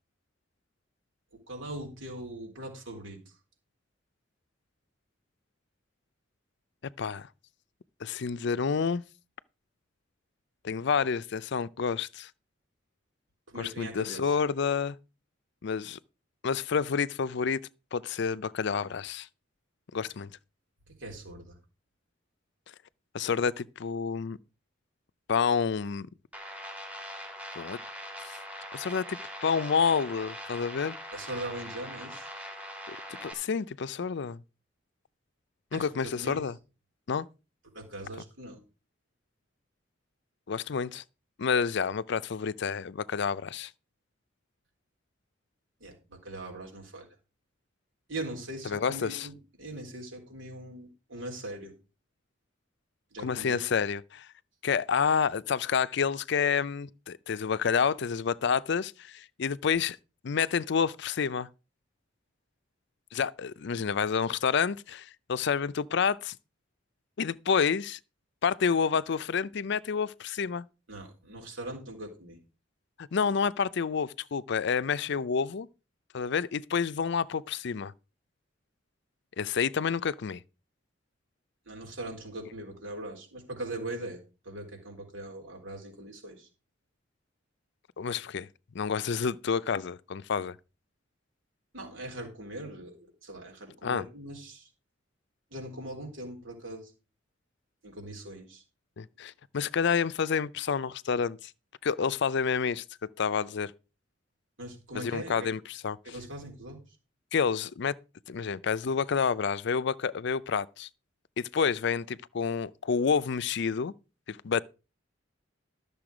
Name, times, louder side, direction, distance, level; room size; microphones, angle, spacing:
voice 1, 1.3-3.3 13.5-14.4 19.9-20.1 20.9-21.6 31.1-32.3 35.7-36.4 37.7-38.6 45.8-47.1 48.1-51.7 53.1-53.6 70.9-72.4 81.7-86.5 91.7-94.7 95.5-96.9 97.8-98.6 104.6-105.5 106.0-107.0, right 1 dB, 80° right, 3.9 m, -41 dB
voice 2, 7.0-7.3 8.0-9.0 10.6-12.3 13.6-15.0 15.6-16.0 16.4-17.6 17.9-19.3 19.9-20.4 23.1-24.4 25.3-26.1 27.5-27.8 28.2-28.4 28.7-31.0 32.9-34.4 35.7-36.6 37.1-37.3 40.5-41.0 41.4-43.7 48.7-49.3 53.2-54.3 54.6-60.0 60.2-61.5 63.1-66.4 67.2-68.0 68.4-70.7 73.0-75.7 76.1-77.9 79.4-80.4 88.0-88.5 88.7-90.6 93.8-94.0 99.0-101.5 101.8-103.7 104.9-106.0 107.3-107.9 108.3-110.9 111.4-113.9 114.3-114.6, left 6 dB, 65° left, 0.5 m, -29 dB
sound 1, 26.3-33.3, equal, 10° right, 2.8 m, -42 dB
12.0 x 6.8 x 4.9 m
head